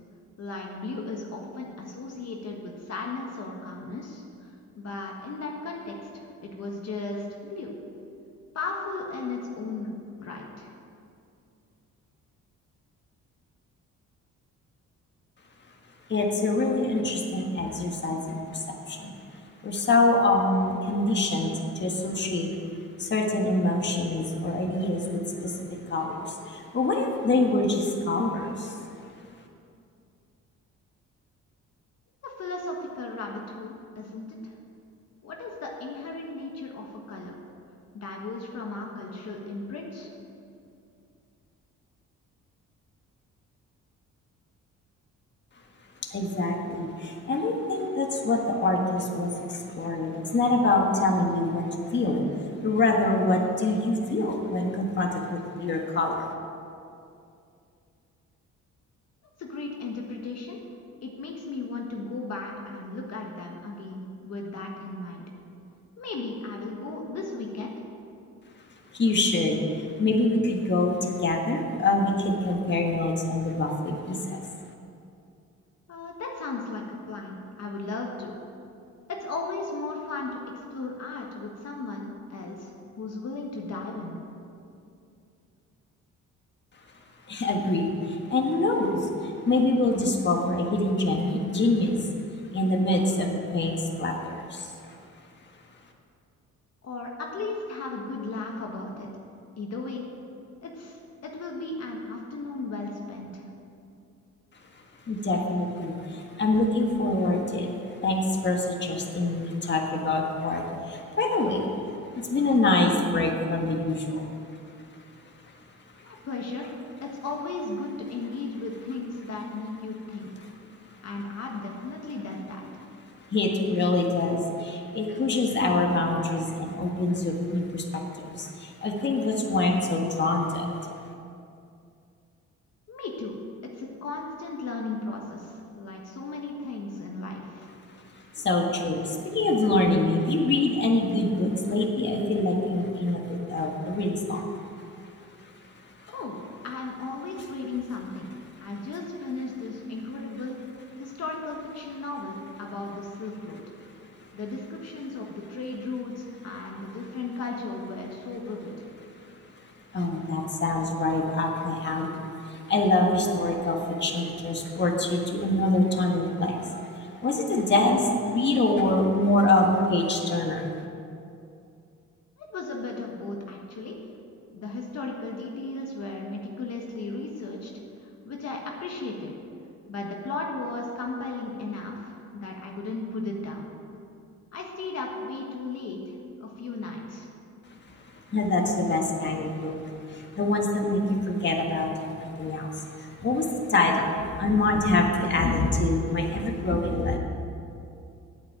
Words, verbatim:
Light blue is often associated with sadness or calmness, but in that context, it was just blue, powerful in its own right. It's a really interesting exercise in perception. We're so um, conditioned to associate certain emotions or ideas with specific colors. But what if they were just colors? A philosophical rabbit hole, isn't it? What is the inherent nature of a color, diverged from our cultural imprints? Exactly. And I think that's what the artist was exploring. It's not about telling you what to feel, but rather what do you feel when confronted with your color. It's a great interpretation. It makes me want to go back and look at them again with that in mind. Maybe I will go this weekend. You should. Maybe we could go together. Uh, we can compare notes on the buffet pieces. Uh, that sounds like a plan. I would love to. It's always more fun to explore art with someone else who's willing to dive in. Agreed. And who knows? Maybe we'll discover a hidden gen- genius in the midst of the paint splatters. Or at least have a good laugh about it. Either way, it's it will be an afternoon well spent. Definitely. I'm looking forward to it. Thanks for suggesting we talk about art. By the way, it's been a nice break from the usual. Pleasure. It's always good to engage with things that make you think, and art definitely does that. It really does. It pushes our boundaries and opens up new perspectives. I think that's why I'm so drawn to it. Me too. It's a constant learning process, like so many things in life. So true. Speaking of learning, have you read any good books lately? I feel like you've been a bit of a reading slump. Oh, I'm always reading something. I just finished this incredible historical fiction novel about the Silk Road. The descriptions of the trade routes and the different culture were so vivid. Oh, that sounds right up my alley. I love historical fiction that transports you to another time and place. Was it a dense read or more of a page turner? It was a bit of both actually. The historical details were meticulously researched, which I appreciated, but the plot was compelling enough that I couldn't put it down. I stayed up way too late a few nights. And that's the best kind of book. The ones that make you forget about everything else. What was the title? I might have to add it to my ever growing list.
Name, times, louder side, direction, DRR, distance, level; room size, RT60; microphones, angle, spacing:
voice 1, 0.4-7.7 8.5-9.9 10.2-10.7 32.2-34.5 35.2-37.3 37.9-40.1 59.4-60.6 61.0-65.2 66.0-67.8 75.9-78.3 79.1-80.4 80.7-84.2 96.8-99.1 99.6-100.0 100.6-103.5 116.0-120.5 121.0-122.8 132.9-133.3 133.7-137.7 146.1-146.4 146.6-148.3 148.6-150.6 151.0-153.6 154.3-158.8 172.4-174.0 174.5-177.7 178.0-179.3 179.9-183.7 184.5-187.3, left 3 dB, 55° left, 0 dB, 1.5 m, -35 dB
voice 2, 16.1-19.1 19.6-22.5 23.0-28.8 46.0-52.2 52.6-56.3 68.9-74.4 87.3-92.1 92.5-94.7 105.1-111.7 112.1-114.3 123.3-130.7 138.3-144.4 145.4-146.1 159.6-170.7 188.0-197.2, left 2 dB, 35° left, 2 dB, 1.6 m, -25 dB
8.6 x 8.2 x 8.8 m, 2.5 s
cardioid pair, 90°, 30 cm